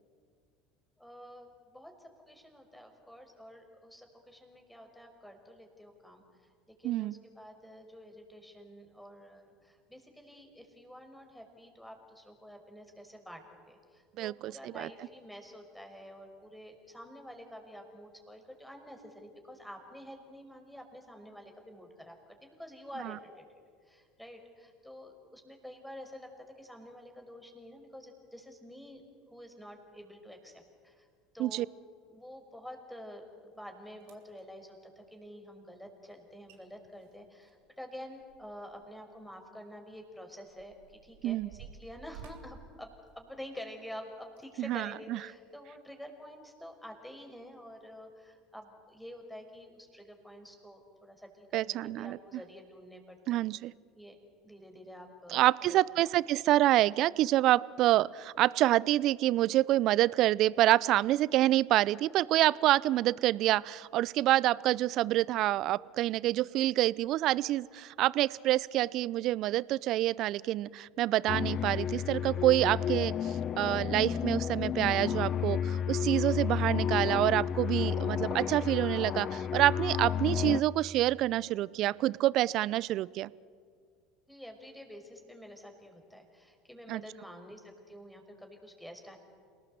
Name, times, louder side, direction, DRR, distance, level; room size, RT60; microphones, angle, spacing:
voice 1, 1.0-6.2 6.8-23.6 23.8-26.3 26.6-29.0 29.3-31.1 31.3-31.7 32.1-42.9 43.2-53.4 53.9-54.2 54.4-56.1 84.3-89.2, equal, 5° left, 4 dB, 5.7 m, -49 dB
voice 2, 14.2-14.9 31.4-31.7 41.2-41.5 44.6-45.2 51.5-52.2 53.3-53.7 55.3-83.3 86.9-87.0, right 15 dB, 55° right, 22 dB, 0.6 m, -27 dB
sound 1, 33.5-33.6 34.0-34.4 36.2-36.3 36.5-36.6 36.9-38.7 39.1-39.2 39.9-43.7 44.3-44.5 45.1-45.2, right 6 dB, 70° right, 3.3 m, -53 dB
sound 2, 71.3-80.6, left 8 dB, 45° left, 0.8 m, -31 dB
28.5 x 19.0 x 8.2 m, 2.1 s
hypercardioid pair, 75°, 0 cm